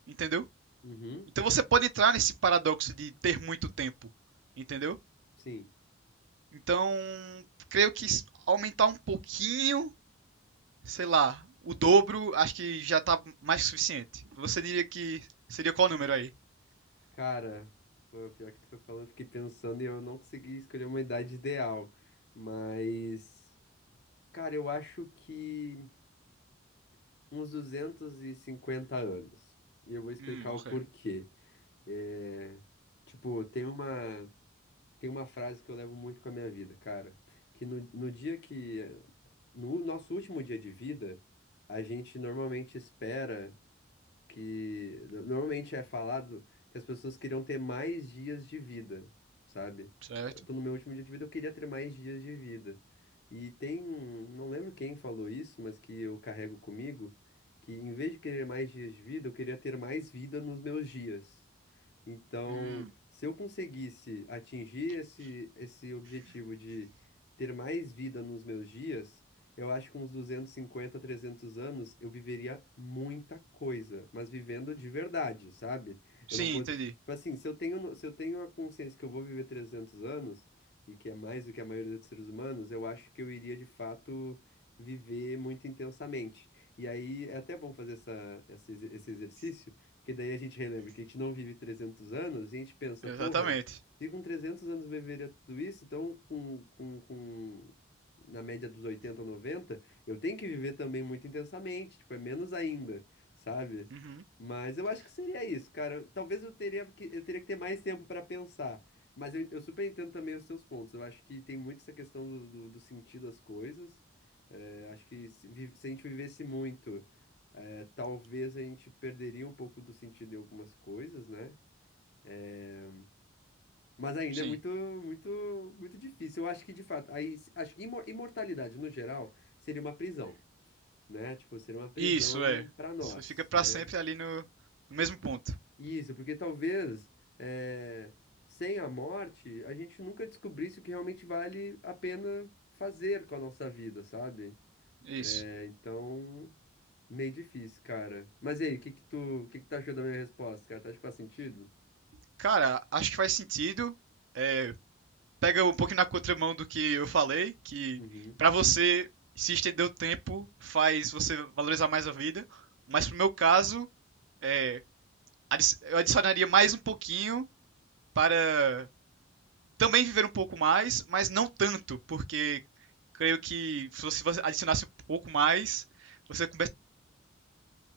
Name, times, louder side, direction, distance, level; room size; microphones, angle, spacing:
voice 1, 0.8-1.3 5.4-5.7 17.2-17.7 18.1-21.9 22.3-23.3 24.3-25.9 27.3-29.3 29.9-31.3 31.9-32.6 33.2-34.3 35.0-37.1 37.6-39.0 39.5-41.2 41.7-43.5 44.3-46.4 46.7-49.1 49.5-49.9 50.3-52.8 53.3-57.1 57.7-61.3 62.1-62.9 63.1-66.9 67.4-69.2 69.6-76.8 77.1-80.4 80.9-84.4 84.8-89.6 90.1-93.5 94.0-97.7 98.3-103.0 103.5-103.9 104.4-108.8 109.2-113.9 114.5-117.0 117.5-121.5 122.2-123.1 124.0-129.3 129.6-130.4 131.1-133.8 135.8-137.1 137.4-138.1 138.5-142.5 142.8-144.5 145.2-146.5 147.1-151.7 157.9-158.4, left 2 dB, 55° left, 0.7 m, -39 dB
voice 2, 1.4-3.9 4.7-5.0 6.7-7.4 7.7-8.2 8.5-9.9 10.9-14.0 14.4-15.2 15.5-16.3 30.3-30.4 50.1-50.3 76.3-76.9 93.1-93.6 124.4-124.5 132.0-132.6 133.5-134.4 134.9-135.4 145.1-145.4 152.4-153.9 154.4-154.7 155.4-158.0 158.4-159.1 159.4-162.4 162.9-163.9 164.4-164.8 165.5-167.4 168.2-168.9 169.8-172.6 173.2-175.8 176.3-176.7, right 6 dB, 80° right, 0.5 m, -28 dB
3.1 x 2.2 x 2.8 m
head